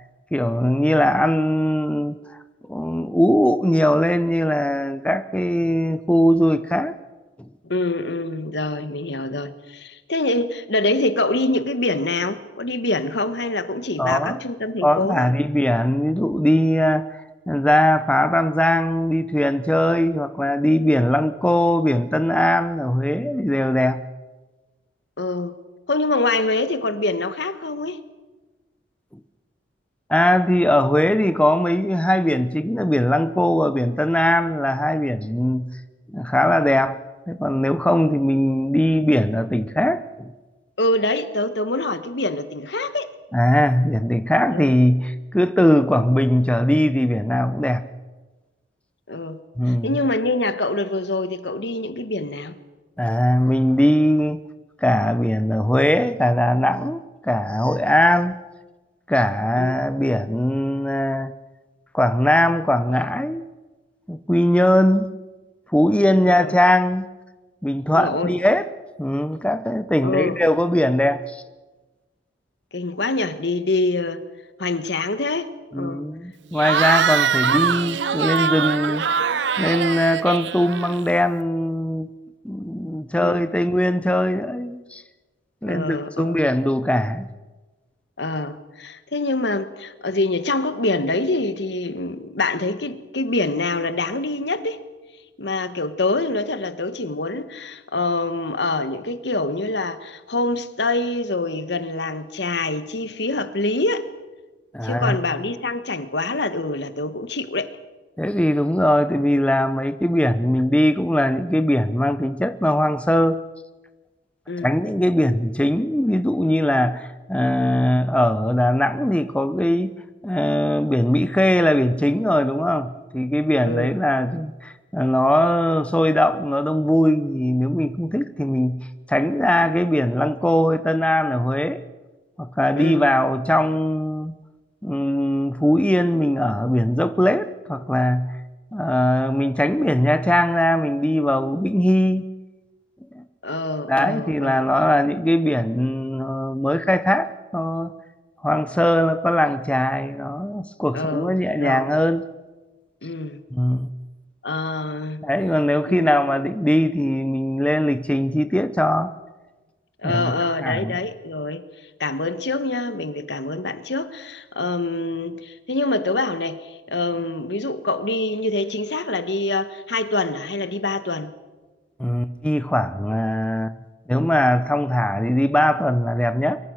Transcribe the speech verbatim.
kiểu như là ăn ú nhiều lên như là các cái khu du lịch khác. Ừ, ừ, rồi mình hiểu rồi. Thế nhưng đợt đấy thì cậu đi những cái biển nào? Có đi biển không hay là cũng chỉ vào các Có, trung tâm thành có phố? cả đi biển, ví dụ đi uh, ra phá Tam Giang đi thuyền chơi, hoặc là đi biển Lăng Cô, biển Tân An ở Huế thì đều đẹp. Ừ. Không, nhưng mà ngoài Huế thì còn biển nào khác không ấy? À thì ở Huế thì có mấy hai biển chính là biển Lăng Cô và biển Tân An, là hai biển khá là đẹp. Thế còn nếu không thì mình đi biển ở tỉnh khác. Ừ đấy, tớ tớ muốn hỏi cái biển ở tỉnh khác ấy. À, biển tỉnh khác thì cứ từ Quảng Bình trở đi thì biển nào cũng đẹp. Ừ. Ừ. Thế nhưng mà như nhà cậu đợt vừa rồi thì cậu đi những cái biển nào? À, mình đi cả biển ở Huế, cả Đà Nẵng, cả Hội An, cả biển uh, Quảng Nam, Quảng Ngãi, Quy Nhơn, Phú Yên, Nha Trang, Bình Thuận, ừ. đi hết. Ừ, các cái tỉnh ừ. đấy đều có biển đẹp. Kinh quá nhỉ, đi đi uh, hoành tráng thế. Ừ. Ừ. Ngoài ra còn phải đi lên rừng, lên uh, Kon Tum, Măng Đen chơi, Tây Nguyên chơi nữa, lên rừng ừ. xuống biển đủ cả. Ờ. Thế nhưng mà ở gì nhỉ, trong các biển đấy thì thì bạn thấy cái cái biển nào là đáng đi nhất đấy? Mà kiểu tớ thì nói thật là tớ chỉ muốn uh, ở những cái kiểu như là homestay rồi gần làng chài, chi phí hợp lý ấy. Chứ à. còn bảo đi sang chảnh quá là ừ là tớ cũng chịu đấy. Thế thì đúng rồi, tại vì là mấy cái biển mình đi cũng là những cái biển mang tính chất là hoang sơ. Ừ. Tránh những cái biển chính, ví dụ như là À, ở Đà Nẵng thì có cái à, biển Mỹ Khê là biển chính rồi đúng không? Thì cái biển ừ. đấy là, là nó sôi động, nó đông vui, thì nếu mình không thích thì mình tránh ra cái biển Lăng Cô hay Tân An ở Huế, hoặc là đi ừ. vào trong um, Phú Yên mình ở biển Dốc Lết, hoặc là uh, mình tránh biển Nha Trang ra mình đi vào Vĩnh Hy. ừ. Đấy thì là nó là những cái biển mới khai thác, nó hoang sơ, nó có làng chài, nó cuộc sống ừ. nó nhẹ nhàng hơn. ừ. Ừ. À. Đấy, còn nếu khi nào mà định đi thì mình lên lịch trình chi tiết cho. Ờ, ờ đấy đấy rồi, cảm ơn trước nha, mình phải cảm ơn bạn trước. um, Thế nhưng mà tớ bảo này, um, ví dụ cậu đi như thế chính xác là đi uh, hai tuần à, hay là đi ba tuần? Ừ, đi khoảng uh, nếu mà thong thả thì đi ba tuần là đẹp nhất.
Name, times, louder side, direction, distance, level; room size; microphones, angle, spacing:
voice 1, 0.3-2.2 2.7-7.0 7.4-7.5 14.0-14.4 14.8-17.0 17.5-24.0 30.1-35.7 36.1-37.0 37.3-40.3 43.3-47.9 49.6-49.9 53.0-54.4 54.8-58.4 59.1-61.3 61.9-63.5 64.1-65.1 65.7-67.1 67.6-68.7 69.0-71.4 75.7-79.0 79.6-82.1 82.4-85.0 85.6-87.3 104.7-105.2 108.2-113.4 114.6-119.9 120.2-131.8 132.4-134.3 134.8-138.4 138.7-142.3 143.1-143.2 143.9-147.3 147.5-148.0 148.4-152.3 153.5-153.9 155.2-159.1 160.0-160.3 160.6-160.9 172.0-173.8 174.1-176.6, left 1 dB, 5° left, 0.8 m, -20 dB
voice 2, 7.6-15.3 25.2-25.5 25.9-28.0 40.8-43.1 44.5-44.7 49.1-49.4 49.8-52.6 59.6-59.7 66.2-66.5 67.9-68.3 70.0-70.4 72.7-74.2 74.6-75.5 75.7-76.0 83.2-83.5 85.7-86.5 88.2-94.8 95.4-104.0 104.8-107.7 114.5-114.7 123.6-123.9 132.8-133.0 143.4-144.6 150.9-151.9 153.0-153.4 154.4-155.2 155.9-156.1 160.0-161.6 162.0-171.3, left 2 dB, 70° left, 1.5 m, -25 dB
Cheering / Crowd, 76.6-81.2, right 6 dB, 85° right, 0.8 m, -22 dB
24.0 x 23.5 x 6.5 m
head